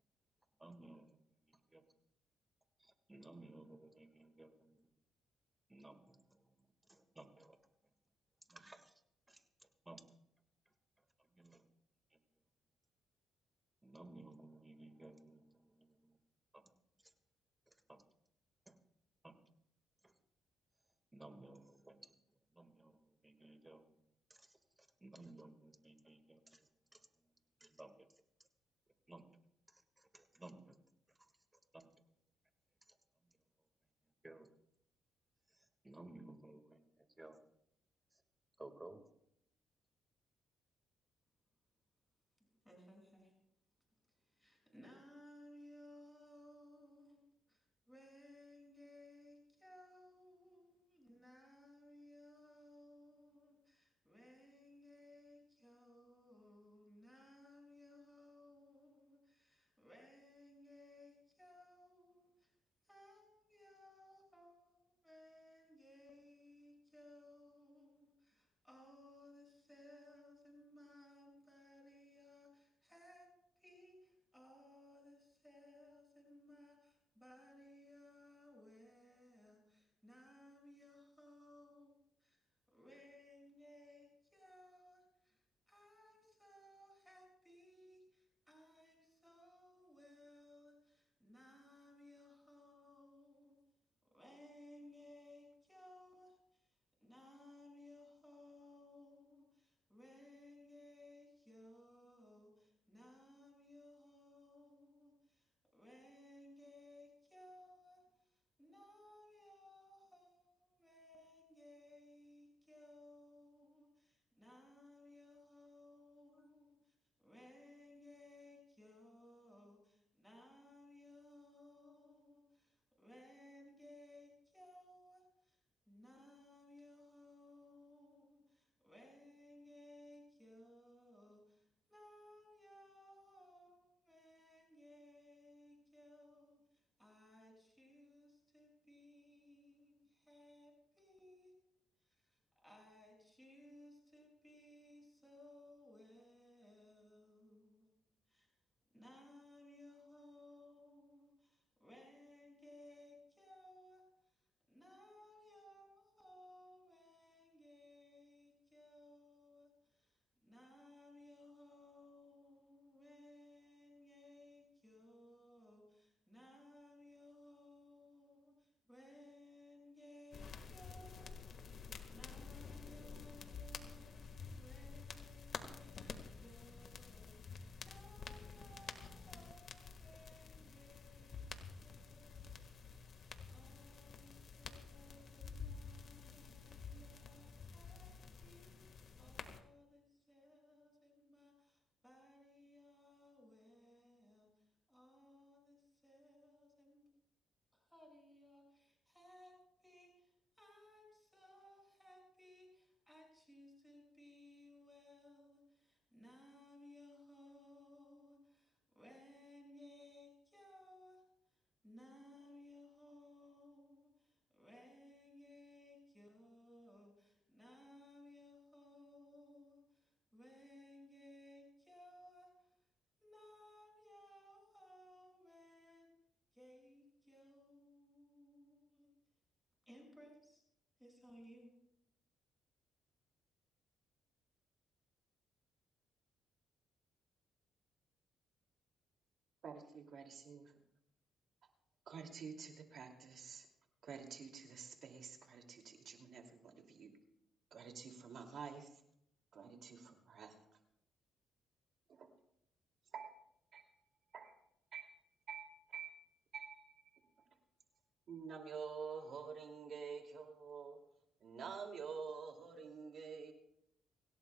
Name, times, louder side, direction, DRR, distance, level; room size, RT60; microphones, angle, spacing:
voice 1, 0.6-1.2 1.5-1.8 2.8-4.9 5.7-7.6 8.5-9.0 9.3-10.0 11.2-11.7 12.1-12.2 13.8-16.2 16.5-16.7 17.0-17.1 17.7-18.1 18.7-18.8 19.2-19.4 20.0-20.1 21.1-22.2 22.5-24.0 24.3-27.1 27.6-28.1 29.1-29.3 29.7-30.8 31.1-31.3 31.7-31.9 32.9-33.4 34.2-34.5 35.5-37.4 38.1-38.2 38.6-39.1, right 2 dB, 15° right, 7 dB, 1.8 m, -58 dB
voice 2, 42.4-43.3 44.1-62.5 62.8-73.3 73.6-82.4 82.7-93.6 94.0-96.7 97.0-125.6 125.9-141.5 142.0-147.9 148.3-148.5 148.9-154.4 154.7-182.5 183.5-188.2 188.4-197.1 197.7-211.2 211.5-222.7 223.2-226.1 226.5-229.1 229.9-230.6 231.0-231.7, left 1 dB, ahead, 0 dB, 6.2 m, -62 dB
sound 1, 170.3-189.6, left 5 dB, 60° left, 1.6 m, -51 dB
voice 3, 239.6-240.7 242.1-243.7 244.0-247.1 247.7-248.9 249.5-250.5 252.1-252.3 253.1-253.3 253.7-253.8 254.3-254.5 254.9-255.1 255.5-256.2 256.5-256.8 257.1-257.2 258.3-261.0 261.4-263.5, right 6 dB, 60° right, 3 dB, 2.6 m, -49 dB
25.5 x 17.0 x 2.3 m, 0.75 s
cardioid pair, 90°, 0 cm